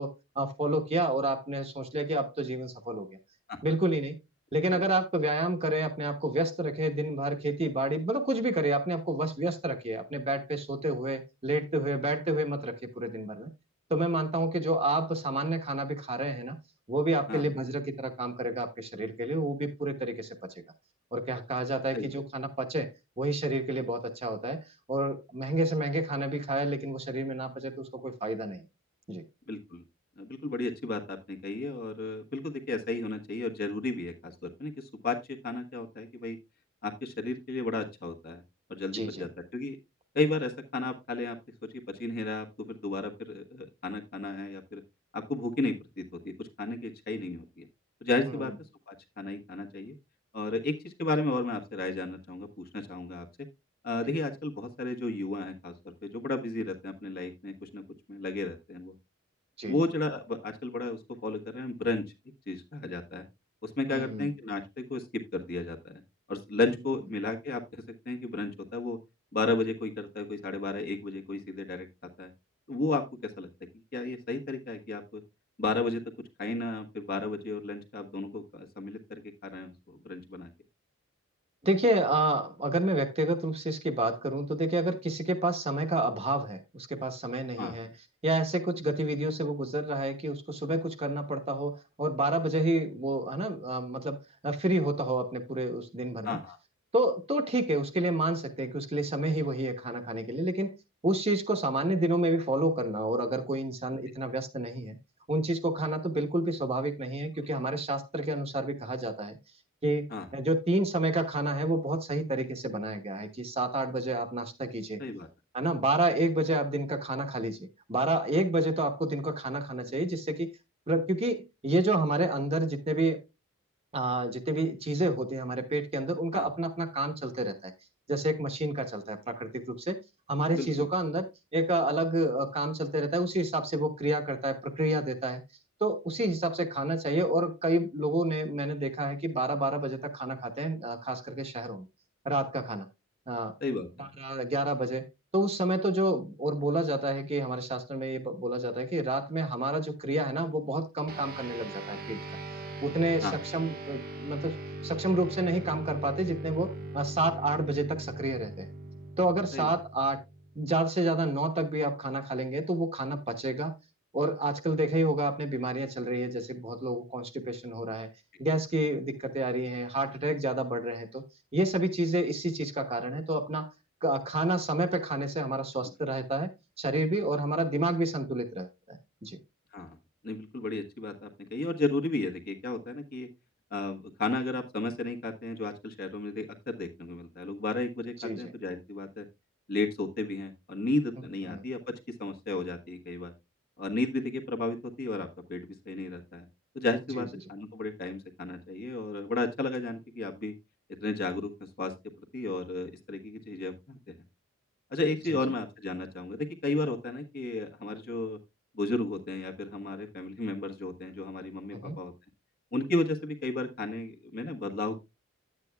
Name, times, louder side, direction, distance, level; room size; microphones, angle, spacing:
voice 1, 0.0-3.1 3.6-4.2 4.5-13.5 13.9-16.6 16.9-20.4 21.1-24.6 24.9-28.6 29.1-29.2 38.9-39.3 54.0-54.1 59.6-59.8 63.9-64.3 81.6-87.9 88.2-96.4 96.9-100.7 101.0-105.0 105.3-109.4 109.8-115.0 115.5-120.5 120.9-123.2 123.9-127.7 128.1-130.0 130.3-131.3 131.5-135.4 135.8-141.9 142.2-142.9 143.3-143.5 144.0-145.1 145.3-152.2 152.8-154.5 154.8-158.7 159.2-160.2 160.5-163.7 164.1-168.1 168.4-171.2 171.5-173.7 174.0-176.5 176.8-179.4 188.2-188.5 191.5-191.6 197.2-197.3 205.3-205.4 211.7-212.0, right 1 dB, 30° right, 1.1 m, -29 dB
voice 2, 29.5-29.8 30.2-35.2 35.4-36.4 36.8-38.4 38.7-39.8 40.1-41.4 42.0-44.8 45.1-47.7 48.0-48.5 48.9-49.9 50.3-53.3 53.8-57.8 58.1-58.9 59.6-62.0 62.5-63.2 63.6-65.0 65.3-66.0 66.3-69.0 69.3-71.9 72.2-72.3 72.7-73.5 73.9-75.2 75.6-76.0 76.4-80.5 87.6-87.8 96.2-96.6 110.1-110.2 115.0-115.3 126.3-126.5 130.5-130.8 143.6-143.9 153.2-153.4 159.5-159.7 179.7-180.0 180.2-183.3 183.7-189.2 189.7-191.8 192.2-193.3 193.8-196.5 196.7-200.5 201.0-201.5 201.8-204.0 204.9-208.4 208.7-212.1 212.7-215.0, left 2 dB, 45° left, 1.3 m, -33 dB
sound 1, 151.1-160.8, right 2 dB, 45° right, 0.7 m, -41 dB
10.5 x 8.7 x 2.3 m
head